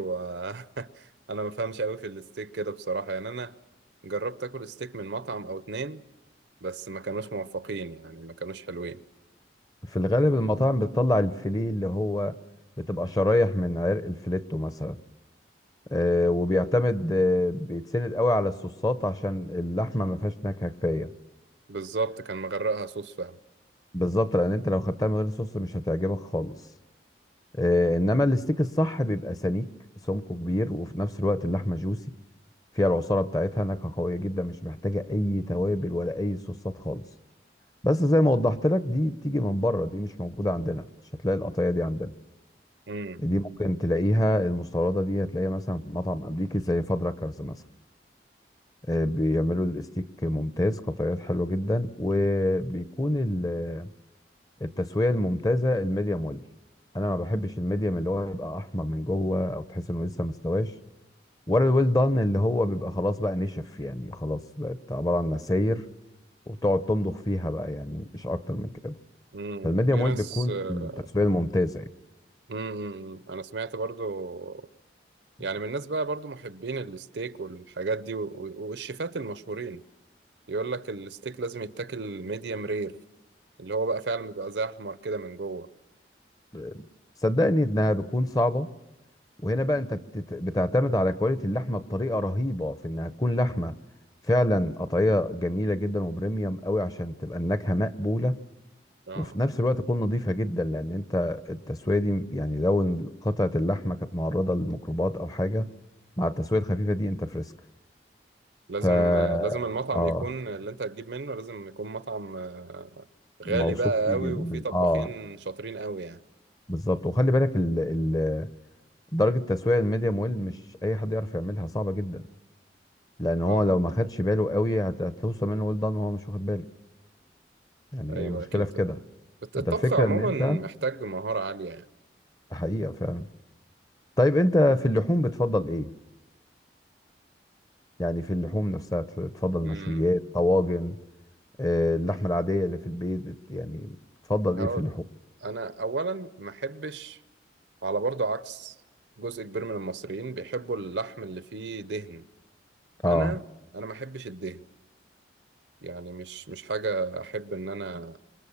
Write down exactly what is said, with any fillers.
و- انا ما بفهمش قوي في الستيك كده بصراحه. يعني انا جربت اكل ستيك من مطعم او اتنين، بس ما كانوش موفقين، يعني ما كانوش حلوين. في الغالب المطاعم بتطلع الفيليه اللي هو بتبقى شرايح من عرق الفيليتو مثلا. آه، وبيعتمد آه، بيتسند قوي على الصوصات عشان اللحمه ما فيهاش نكهه كفايه. بالظبط، كان مغرقها صوص فعلا. بالظبط، لان انت لو خدتها من غير صوص مش هتعجبك خالص. آه، انما الستيك الصح بيبقى سميك، سمكه كبير، وفي نفس الوقت اللحمه جوسي، فيها العصاره بتاعتها، نكهه قويه جدا، مش محتاجه اي توابل ولا اي صوصات خالص. بس زي ما وضحت لك دي بتيجي من بره، دي مش موجوده عندنا، مش هتلاقي القطعيه دي عندنا. امم. دي ممكن تلاقيها المستورده، دي هتلاقيها مثلا في مطعم امريكي زي فادراكرز مثلا. آه، بيعملوا الستيك ممتاز، قطعيات حلوه جدا، وبيكون ال- التسويه الممتازه الميديم ويل. انا ما بحبش الميديم اللي هو يبقى احمر من جوه او تحس انه لسه مستواش، ولا الويل دان اللي هو بيبقى خلاص بقى نشف، يعني خلاص بقت عباره عن مساير وتقعد تمضغ فيها بقى، يعني مش اكتر من كده. امم. فالميديم في ويل ناس. بتكون التسويه الممتازه يعني. امم. انا سمعت برضو، يعني من الناس بقى برضو محبين الستيك والحاجات دي و- و- والشيفات المشهورين، يقول لك الستيك لازم يتاكل ميديم رير، اللي هو بقى فعلا بيبقى زي احمر كده من جوه. صدقني انها بتكون صعبه، وهنا بقى انت بتت- بتعتمد على كواليتي اللحمه بطريقه رهيبه في انها تكون لحمه فعلا قطعيه جميله جدا وبريميوم قوي عشان تبقى النكهه مقبوله، اه. وفي نفس الوقت تكون نظيفه جدا، لان انت التسويه دي يعني لو قطعه اللحمه كانت معرضه للميكروبات او حاجه، مع التسويه الخفيفه دي انت في ريسك. ف لازم لازم المطعم اه يكون اللي انت هتجيب منه، لازم يكون مطعم آه، غالي موثوق بقى فيه قوي وفيه جدا، اه طباخين شاطرين قوي يعني. بالظبط. وخلي بالك ال ال درجه التسويه الميديوم ويل مش اي حد يعرف يعملها، صعبه جدا، لان هو اه. لو ما خدش باله قوي هت- هتوصل منه ويل دان وهو مش واخد باله. يعني هي ايوه مشكله في اكيد. كده. الت- انت الطبخ الفكره ان عموما انت محتاج مهارة عالية يعني. حقيقه فعلا. طيب انت في اللحوم بتفضل ايه؟ يعني في اللحوم نفسها تفضل امم. مشويات، طواجن، آه، اللحمه العاديه اللي في البيت بت- يعني تفضل ايه في هقول لك، اللحوم؟ انا اولا ما احبش، على برضو عكس جزء كبير من المصريين بيحبوا اللحم اللي فيه دهن. انا اه انا ما احبش الدهن، يعني مش مش حاجة احب ان انا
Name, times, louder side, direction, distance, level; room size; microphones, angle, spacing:
voice 1, 0.0-3.5 4.0-6.0 6.6-9.0 21.7-23.4 42.9-43.2 69.3-71.1 72.5-74.7 75.4-79.8 80.5-83.0 83.6-85.7 99.1-99.4 108.7-113.0 113.4-116.2 123.4-123.8 128.1-128.7 129.4-131.8 139.6-140.0 144.5-144.9 145.4-147.2 147.8-148.7 149.2-152.2 153.1-153.4 153.7-154.6 155.8-158.2, right 3 dB, 75° right, 0.8 m, -32 dB
voice 2, 9.9-12.4 12.8-15.0 15.9-21.1 23.9-26.5 27.5-29.7 30.0-32.0 32.8-37.0 37.8-40.8 41.2-42.1 43.2-47.5 48.9-53.9 54.6-56.4 56.9-60.7 61.5-65.9 66.5-69.0 69.6-70.9 71.1-71.9 86.5-86.8 87.2-88.7 89.4-93.8 94.3-98.4 99.1-105.7 106.2-107.5 108.8-109.6 109.9-110.3 113.4-113.7 114.1-115.1 116.7-118.5 119.1-122.2 123.2-126.6 127.9-129.0 129.6-130.6 132.5-133.3 134.2-135.9 138.0-141.0 141.6-144.0 144.3-144.9 153.0-153.4, left 1 dB, 20° left, 0.8 m, -26 dB
26.5 x 22.5 x 7.2 m
head